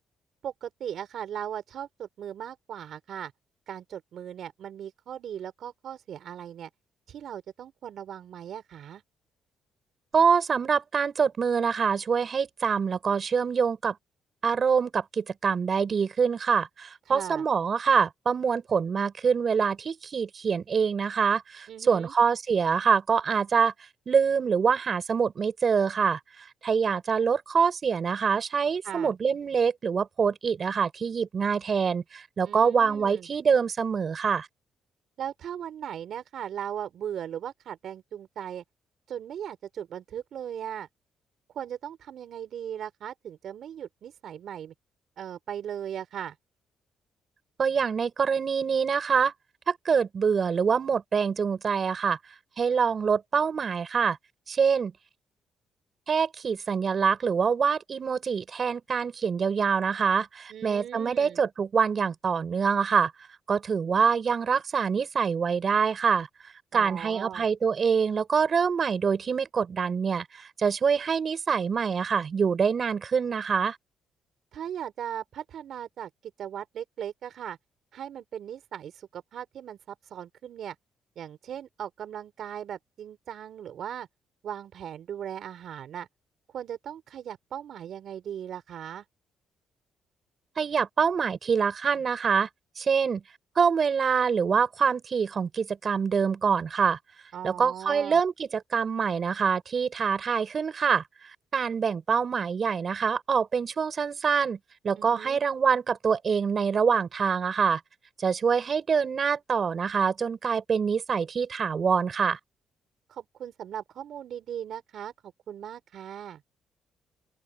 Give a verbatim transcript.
ปกติอะค่ะเราอะชอบจดมือมากกว่าค่ะการจดมือเนี่ยมันมีข้อดีแล้วก็ข้อเสียอะไรเนี่ยที่เราจะต้องควรระวังไหมอะคะก็สำหรับการจดมือนะคะช่วยให้จำแล้วก็เชื่อมโยงกับอารมณ์กับกิจกรรมได้ดีขึ้นค่ะเพราะค่ะสมองอะค่ะประมวลผลมากขึ้นเวลาที่ขีดเขียนเองนะคะอือฮึส่วนข้อเสียค่ะก็อาจจะลืมหรือว่าหาสมุดไม่เจอค่ะถ้าอยากจะลดข้อเสียนะคะใช้สค่ะมุดเล่มเล็กหรือว่าโพสต์อิทนะคะที่หยิบง่ายแทนแล้วอืก็วางไว้ที่มเดิมเสมอค่ะ แล้วถ้าวันไหนเนี่ยค่ะเราอะเบื่อหรือว่าขาดแรงจูงใจจนไม่อยากจะจดบันทึกเลยอะควรจะต้องทำยังไงดีล่ะคะถึงจะไม่หยุดนิสัยใหม่เอ่อไปเลยอะค่ะก็อย่างในกรณีนี้นะคะ ถ้าเกิดเบื่อหรือว่าหมดแรงจูงใจอะค่ะให้ลองลดเป้าหมายค่ะ เช่นแค่ขีดสัญลักษณ์หรือว่าวาดอีโมจิแทนการเขียนยาวๆนะคะ อืแม้จะไม่ได้จดมทุกวันอย่างต่อเนื่องอะค่ะก็ถือว่ายังรักษานิสัยไว้ได้ค่ะ อ๋อ การให้อภัยตัวเองแล้วก็เริ่มใหม่โดยที่ไม่กดดันเนี่ยจะช่วยให้นิสัยใหม่อะค่ะอยู่ได้นานขึ้นนะคะ ถ้าอยากจะพัฒนาจากกิจวัตรเล็กๆอะค่ะให้มันเป็นนิสัยสุขภาพที่มันซับซ้อนขึ้นเนี่ยอย่างเช่นออกกำลังกายแบบจริงจังหรือว่าวางแผนดูแลอาหารน่ะควรจะต้องขยับเป้าหมายยังไงดีล่ะคะขยับเป้าหมายทีละขั้นนะคะ เช่น เพิ่มเวลาหรือว่าความถี่ของกิจกรรมเดิมก่อนค่ะ อ๋แล้วก็ค่อยอเริ่มกิจกรรมใหม่นะคะที่ท้าทายขึ้นค่ะ การแบ่งเป้าหมายใหญ่นะคะออกเป็นช่วงสั้นๆ แล้วก็อือฮึให้รางวัลกับตัวเองในระหว่างทางอะค่ะจะช่วยให้เดินหน้าต่อนะคะจนกลายเป็นนิสัยที่ถาวรค่ะขอบคุณสำหรับข้อมูลดีๆนะคะขอบคุณมากค่ะ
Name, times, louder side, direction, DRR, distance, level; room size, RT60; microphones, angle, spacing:
voice 1, 0.4-3.3 3.7-6.7 7.1-9.0 17.1-17.4 21.7-22.1 28.8-29.1 32.4-33.3 35.2-38.6 39.1-40.9 41.5-44.7 45.2-46.3 60.5-61.4 66.7-67.4 74.5-77.6 77.9-80.8 81.1-84.1 84.4-86.1 86.5-89.0 97.3-98.2 104.9-105.4 113.1-116.4, right 9 dB, 65° right, 4.8 m, -38 dB
voice 2, 10.1-13.9 14.4-23.7 24.1-26.2 26.6-34.5 47.6-49.3 49.7-52.2 52.6-54.2 54.5-54.9 56.1-63.1 63.5-66.3 66.7-73.8 90.6-92.5 92.8-93.2 93.5-97.0 97.4-101.0 101.5-104.6 104.8-107.8 108.2-112.4, right 6 dB, 45° right, 6.8 m, -25 dB
open air
cardioid pair, 90°, 0 cm